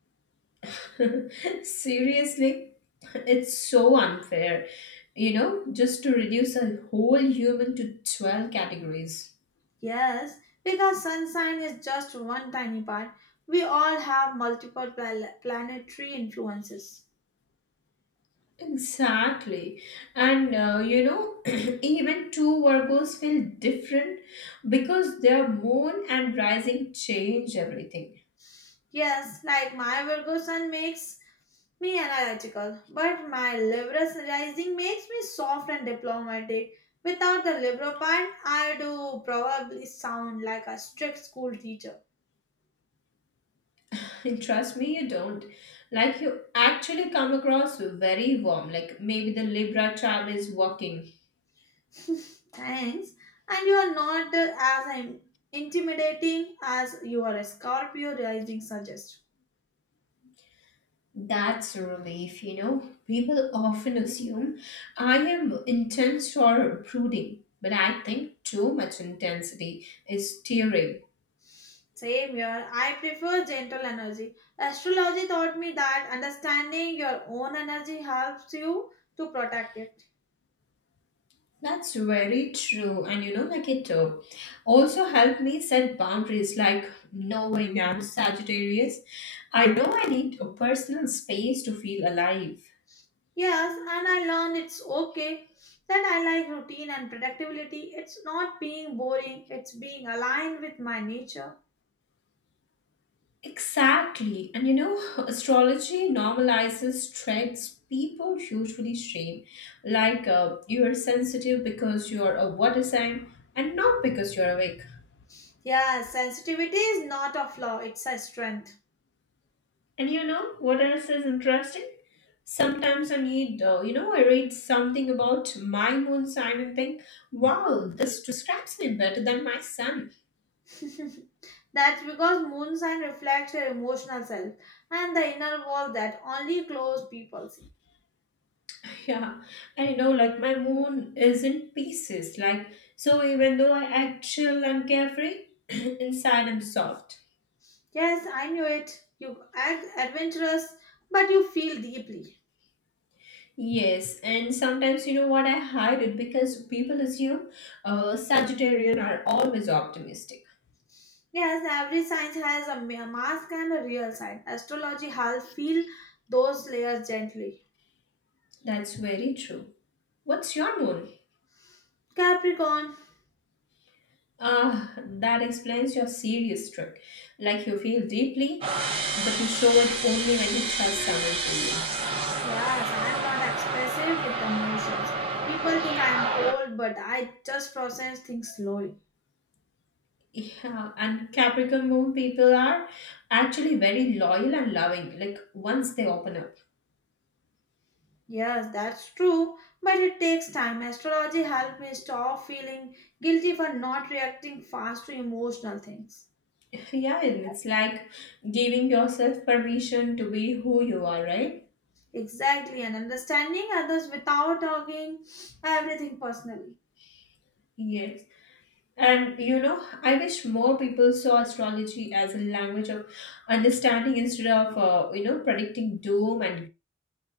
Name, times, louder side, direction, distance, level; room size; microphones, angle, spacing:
voice 1, 0.6-2.7 3.0-9.3 18.6-28.1 43.9-51.1 61.1-71.0 81.6-92.6 103.4-115.0 120.0-122.0 122.5-130.1 138.7-147.0 153.3-160.4 168.6-169.7 170.3-171.1 174.4-178.7 179.2-181.8 190.3-196.5 206.7-211.6 217.8-218.2 219.0-226.7, left 5 dB, 90° left, 0.4 m, -26 dB
voice 2, 9.8-13.1 13.5-17.0 28.4-31.1 31.8-36.8 37.0-41.9 51.9-55.2 55.5-59.1 71.5-71.7 72.0-74.3 74.6-78.9 79.2-79.9 93.4-101.5 115.3-118.7 130.7-137.5 147.9-152.3 161.3-167.5 172.2-173.1 182.4-189.0 198.3-206.1 212.1-216.7, left 1 dB, 20° left, 0.6 m, -29 dB
sound 1, 178.6-186.5, right 3 dB, 30° right, 0.5 m, -29 dB
5.6 x 2.5 x 2.2 m
head